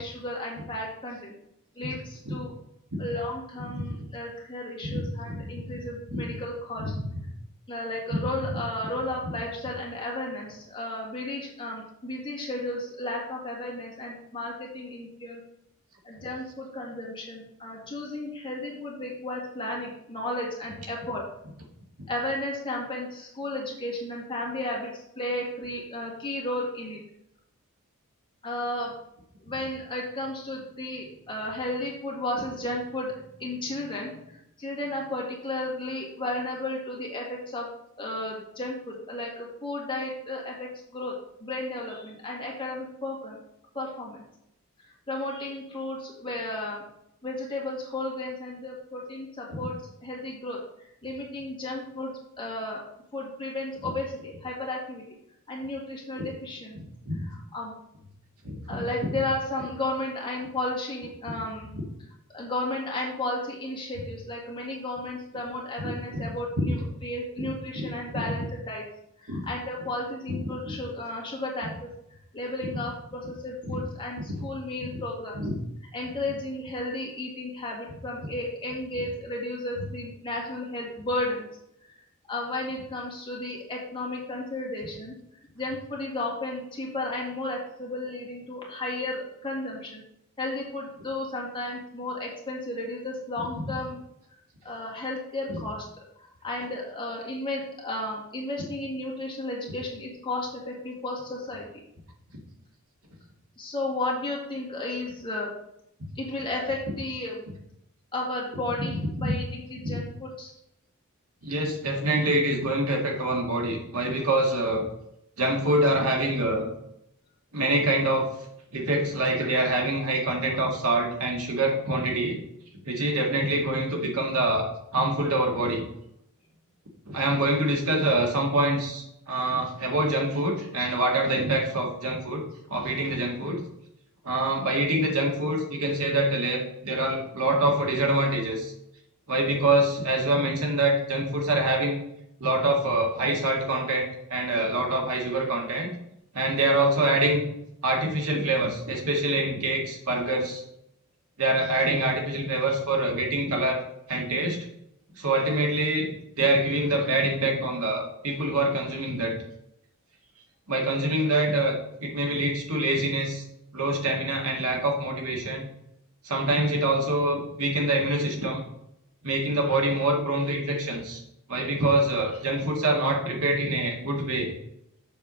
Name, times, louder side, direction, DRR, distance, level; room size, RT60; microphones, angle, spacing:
voice 1, 0.0-1.3 1.8-2.5 3.0-7.0 7.7-15.4 16.0-21.2 22.1-27.0 28.4-28.9 29.4-37.7 38.0-41.1 41.4-43.4 43.7-44.2 44.8-46.8 47.2-49.8 50.0-50.6 51.0-52.8 53.1-55.0 55.5-56.8 57.1-57.7 58.7-61.7 62.3-68.8 69.2-71.9 72.3-75.4 75.9-81.4 81.9-82.0 82.3-85.1 85.5-90.0 90.4-94.0 94.6-95.9 96.2-101.7 103.6-105.5 106.2-107.4 108.1-110.5, left 2 dB, 20° left, -2 dB, 2.1 m, -33 dB
voice 2, 3.7-4.1 4.8-5.8 6.1-6.2 6.8-6.9 8.1-8.2 9.2-9.3 49.5-49.6 56.2-56.3 56.8-57.2 58.4-59.1 65.8-66.3 66.6-66.7 67.4-68.2 69.3-69.4 70.3-70.4 70.6-70.8 73.6-73.8 74.3-74.4 74.9-75.0 75.3-75.5 93.6-93.8 95.5-95.6 102.3-102.4 108.8-108.9 109.2-109.3 109.8-110.0 111.4-114.8 115.4-116.7 117.5-118.3 118.7-122.4 122.9-124.7 124.9-125.9 127.1-132.4 132.7-133.6 134.2-138.7 139.3-142.0 142.4-145.9 146.3-147.4 147.8-150.6 151.4-153.8 154.1-154.7 155.2-159.4 160.7-163.4 163.7-165.7 166.2-168.7 169.2-171.2 171.5-174.5, right 1 dB, 75° right, 1 dB, 1.9 m, -25 dB
7.2 x 4.6 x 6.3 m, 0.78 s
head